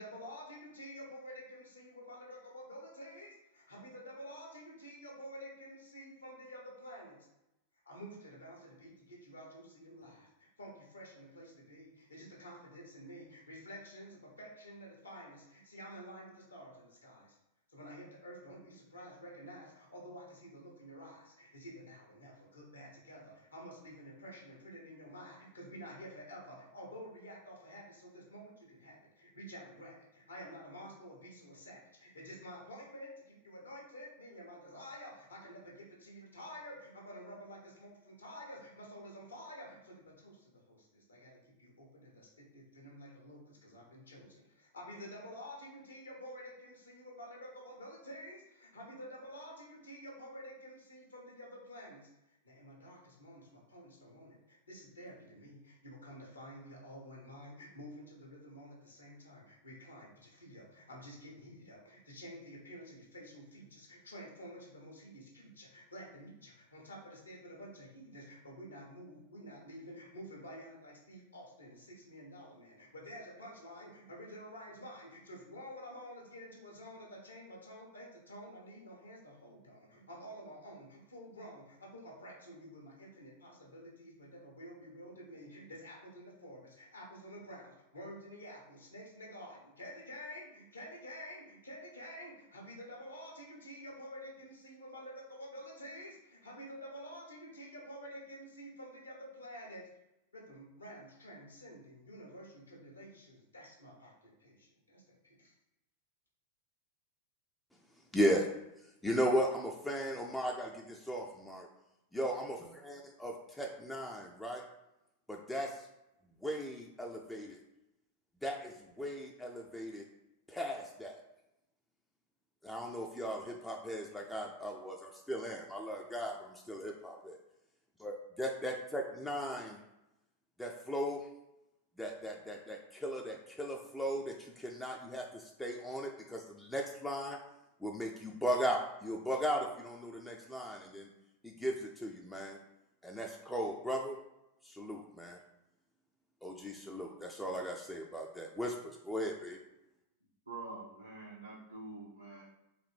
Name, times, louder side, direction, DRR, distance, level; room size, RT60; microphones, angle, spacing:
voice 1, 0.0-7.3 7.8-17.4 17.7-99.9 100.3-105.5, equal, 80° left, -2 dB, 1.1 m, -50 dB
voice 2, 108.1-108.5 109.0-111.7 112.1-112.6 112.8-114.6 115.3-115.9 116.4-117.6 118.4-120.0 120.5-121.2 122.6-127.4 128.0-129.8 130.6-131.3 132.0-137.4 137.8-141.1 141.4-142.6 143.0-144.2 144.6-145.4 146.4-149.6, equal, 5° left, -1 dB, 0.4 m, -37 dB
voice 3, 150.5-152.4, right 3 dB, 85° right, -8 dB, 0.8 m, -46 dB
4.0 x 2.6 x 3.3 m, 0.91 s
figure-of-eight pair, 90°, 0 cm